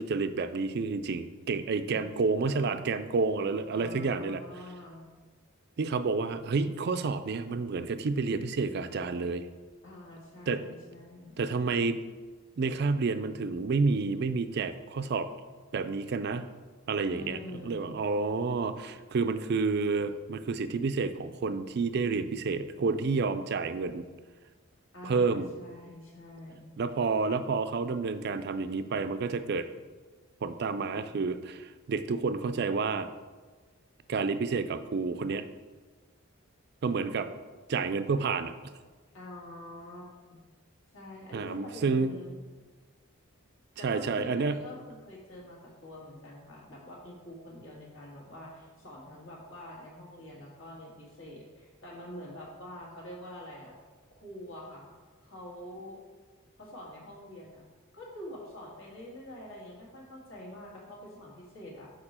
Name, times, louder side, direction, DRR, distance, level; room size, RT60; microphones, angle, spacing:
voice 1, 0.0-4.4 5.8-9.5 10.5-10.6 11.4-12.0 12.6-15.3 15.7-16.5 16.9-17.4 17.7-24.1 25.0-25.5 26.8-29.7 30.4-33.1 34.1-35.4 36.8-37.3 37.7-38.5 41.3-42.1 43.8-44.6, right 4 dB, 50° right, 11 dB, 0.4 m, -29 dB
voice 2, 1.9-2.6 3.7-5.1 9.8-11.4 17.1-18.0 24.9-26.7 39.1-40.4 40.9-42.4 43.8-53.7 54.1-54.9 55.2-56.0 56.6-57.6 57.9-61.9, left 1 dB, 65° left, -3 dB, 1.8 m, -46 dB
6.7 x 4.7 x 4.3 m, 1.4 s
head